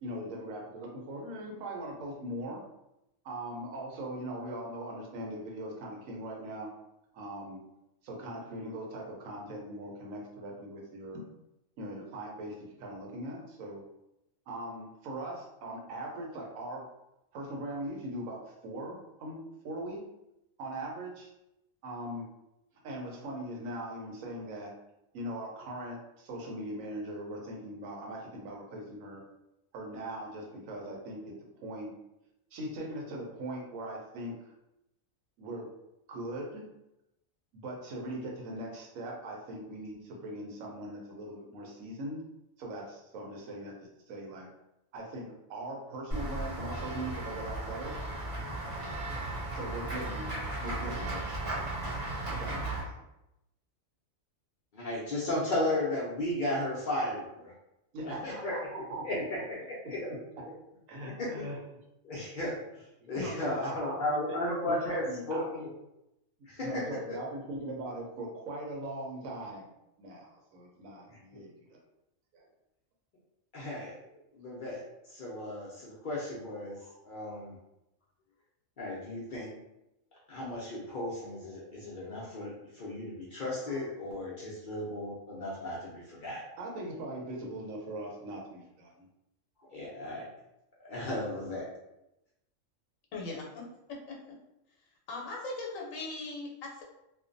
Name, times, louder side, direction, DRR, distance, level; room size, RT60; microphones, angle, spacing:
voice 1, 0.0-2.6 3.2-6.7 7.1-7.6 8.0-11.3 11.8-13.8 14.5-16.8 17.3-19.4 19.6-20.0 20.6-21.3 21.8-22.3 22.8-24.7 25.1-29.2 29.7-31.3 31.6-31.9 32.5-34.5 35.4-35.7 36.1-36.6 37.5-42.2 42.6-43.7 44.1-44.5 44.9-47.9 49.5-51.3 51.8-53.0 57.9-59.2 60.9-61.6 63.2-64.4 64.7-65.7 66.6-71.8 72.3-72.5 86.6-89.1, right 1 dB, 80° right, -1 dB, 1.0 m, -40 dB
Run / Walk footsteps / Bell, 46.1-52.8, right 2 dB, 45° right, 0.9 m, -36 dB
voice 2, 54.7-57.5 58.0-58.6 59.0-60.5 61.1-61.5 62.0-62.6 63.1-65.4 66.5-67.2 71.1-71.4 73.5-77.6 78.8-79.5 80.3-86.4 89.6-90.3 90.8-91.7, left 1 dB, 55° left, -6 dB, 0.6 m, -35 dB
voice 3, 93.1-93.6 93.9-94.2 95.1-96.8, left 2 dB, 80° left, -1 dB, 1.0 m, -39 dB
2.5 x 2.2 x 2.5 m, 0.89 s
omnidirectional pair, 1.4 m